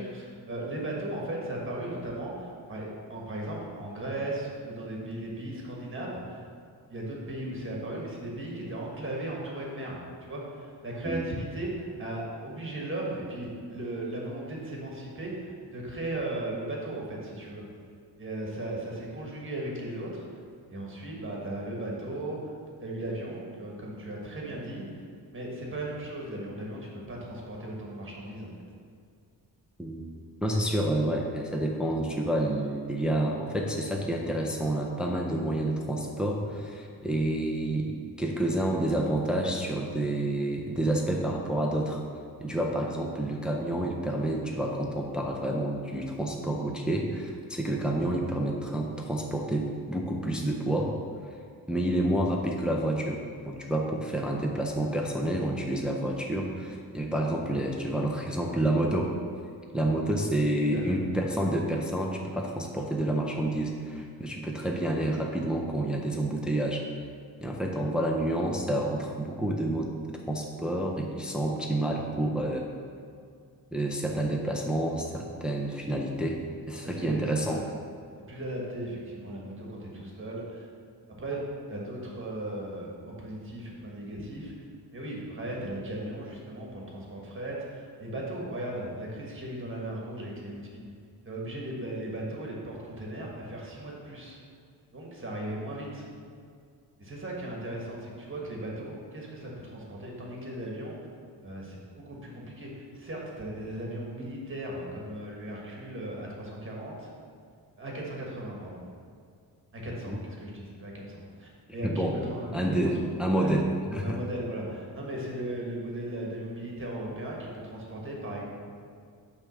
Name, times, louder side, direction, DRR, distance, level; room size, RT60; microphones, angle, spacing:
voice 1, 0.0-6.4 6.9-17.6 18.2-20.3 20.7-22.5 22.8-25.0 25.3-28.5 59.9-60.0 60.7-61.0 76.8-77.6 78.3-80.7 81.2-81.4 81.7-84.5 84.9-90.8 91.2-94.4 94.9-96.1 97.0-101.0 101.4-107.1 107.8-108.8 109.7-112.9 113.3-113.5 114.0-118.4, right 1 dB, 30° right, -2 dB, 1.4 m, -37 dB
voice 2, 29.8-30.1 30.4-42.0 42.4-50.9 51.7-59.1 59.7-66.8 67.4-72.6 73.7-76.4 76.7-77.6 110.1-110.2 111.8-112.2 112.5-114.2, right 1 dB, ahead, 0 dB, 0.5 m, -29 dB
8.8 x 3.5 x 6.2 m, 2.2 s
wide cardioid pair, 175°, 39 cm